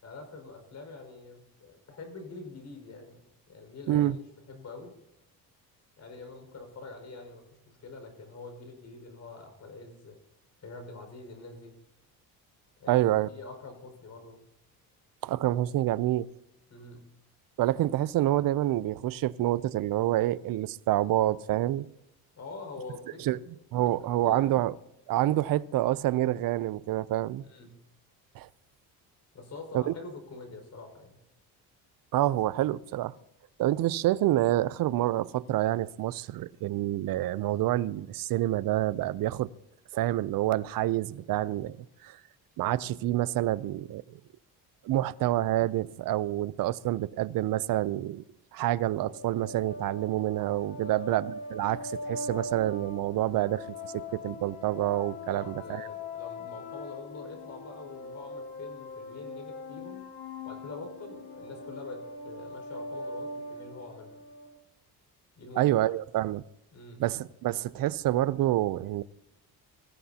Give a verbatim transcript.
يعني انا في الافلام يعني بحب الجيل الجديد يعني. يعني الجيل القديم امم. مش بحبه قوي. يعني ممكن اتفرج عليه يعني مفيش مشكله، لكن هو الجيل الجديد اللي هو احمد عز، كريم عبد العزيز، الناس دي. آه، ايوه ايوه. في اكرم حسني برضه. اكرم حسني جميل. مم. ولكن تحس ان هو دايما بيخش في نقطة اللي هو ايه الاستعباط، فاهم؟ اه هو ش- فكره هو فكره هو الدور. عنده عنده حتة اه سمير غانم كده، فاهم؟ مم. بس هو طب صراحه انت. حلو في الكوميديا الصراحه يعني. اه هو حلو بصراحة. طب انت مش شايف ان اخر مرة فترة يعني في مصر ان موضوع السينما ده بقى بياخد، فاهم، اللي هو الحيز بتاع ان ما عادش فيه مثلا محتوى هادف، او انت اصلا بتقدم مثلا حاجة للأطفال مثلا يتعلموا منها وكده، بلا- بالعكس تحس مثلا إن الموضوع بقى داخل في سكة البلطجة والكلام ده، فاهم؟ اه لما محمد رمضان يطلع بقى واللي هو عمل فيلم فيلمين نجح فيهم وبعد كده بطل، الناس كلها بقت ماشيه على محمد رمضان في الفيلمين اللي هو عملهم. دي ايوه المشكله. ايوه فاهمك. امم. بس بس تحس برضو ان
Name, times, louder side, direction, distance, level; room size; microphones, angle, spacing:
voice 1, 0.0-4.2 4.5-5.0 6.0-10.2 10.6-11.7 12.8-14.4 16.7-17.0 22.4-23.4 24.2-24.5 27.4-27.8 29.3-31.2 50.8-51.2 55.3-60.0 60.4-64.3 65.4-65.9 66.7-67.0, left 3 dB, 45° left, 5.4 m, -45 dB
voice 2, 12.9-13.3 15.2-16.3 17.6-21.9 23.2-23.4 23.7-24.7 25.1-27.4 28.3-28.5 29.7-29.9 32.1-33.1 33.6-39.5 39.9-41.8 42.0-42.2 42.6-44.2 44.8-48.2 48.5-53.7 53.9-55.9 65.6-66.4 67.0-69.0, right 14 dB, 60° right, 0.6 m, -27 dB
sound 1, 49.0-64.5, left 2 dB, 80° left, 5.7 m, -41 dB
24.0 x 15.5 x 2.9 m
cardioid pair, 115°, 38 cm